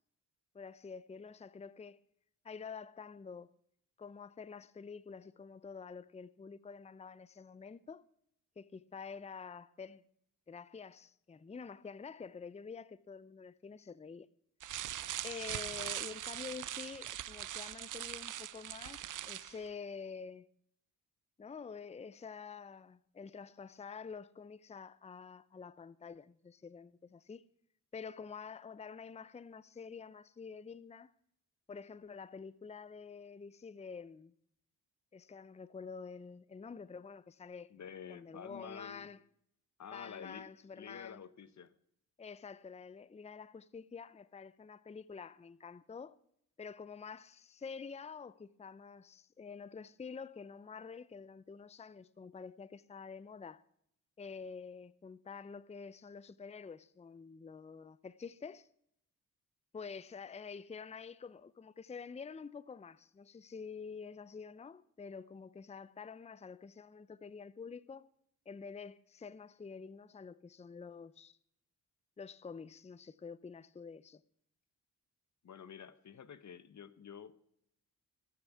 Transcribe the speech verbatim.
por así decirlo. O sea, creo que ha ido adaptando cómo hacer las películas y cómo todo a lo que el público demandaba en ese momento, que quizá era hacer gracias, que a mí no me hacían gracia, pero yo veía que todo el mundo en el cine se reía. Eh, y en cambio D C como que ha mantenido un poco más ese, ¿no? E- Esa, el traspasar los cómics a, a- a la pantalla. No sé si realmente es así, pero como a- o dar una imagen más seria, más fidedigna. Por ejemplo, la película de D C de, es que ahora no recuerdo el, el nombre, pero bueno, que sale De Wonder Woman, Batman. Ah, la de Batman, Li- Liga de la Superman. Justicia. Exacto, la de Liga de la Justicia me parece una película, me encantó, pero como más seria o quizá más en otro estilo que no Marvel, que durante unos años, como parecía que estaba de moda, eh, juntar lo que son los superhéroes con lo, hacer chistes, pues eh, hicieron ahí como, como que se vendieron un poco más. No sé si es así o no, pero como que se adaptaron más a lo que ese momento quería el público en vez de ser más fidedignos a lo que son los los cómics. No sé qué opinas tú de eso. Bueno, mira, fíjate que yo, yo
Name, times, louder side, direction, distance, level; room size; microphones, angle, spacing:
voice 1, 0.5-2.0 2.4-3.5 4.0-8.0 8.6-10.0 10.5-14.3 15.2-20.5 21.4-27.4 27.9-31.1 31.7-34.3 35.1-37.7 38.1-39.2 39.9-41.2 42.2-46.2 46.6-53.6 54.2-58.7 59.7-68.1 68.5-71.4 72.2-74.2, left 5 dB, 15° left, 0.6 m, -48 dB
sound 1, 14.6-19.6, right 12 dB, 55° right, 0.7 m, -41 dB
voice 2, 37.7-39.1 39.8-40.5 40.8-41.7 75.4-77.3, left 7 dB, 50° left, 1.1 m, -49 dB
18.5 x 7.1 x 8.2 m
supercardioid pair, 55°, 38 cm